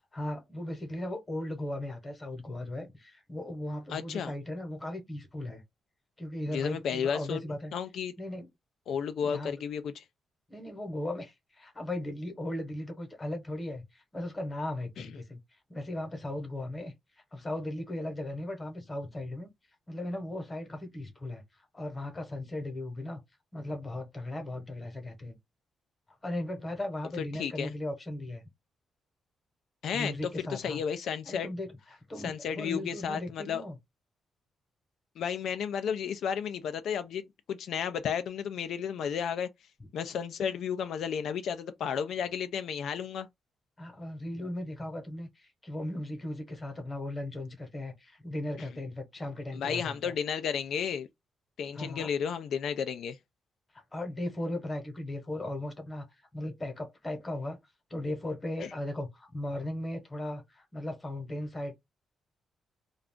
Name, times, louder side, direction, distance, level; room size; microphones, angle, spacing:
voice 1, 0.1-5.6 6.2-7.7 8.2-8.5 9.2-9.5 10.5-15.4 15.7-16.9 17.3-19.5 19.9-21.4 21.7-23.2 23.5-25.4 26.2-28.4 29.9-30.8 31.3-33.8 43.8-50.1 51.7-52.1 53.9-56.0 56.3-57.6 57.9-61.7, left 1 dB, 20° left, 0.9 m, -37 dB
voice 2, 3.9-4.3 6.5-7.4 7.7-8.1 8.9-10.0 15.0-15.1 27.3-27.7 29.8-30.1 30.5-31.5 32.2-33.6 35.2-39.5 39.9-43.3 49.5-51.1 51.6-53.2 58.6-58.7, left 7 dB, 70° left, 0.3 m, -33 dB
2.4 x 2.3 x 3.5 m
wide cardioid pair, 155°, 0 cm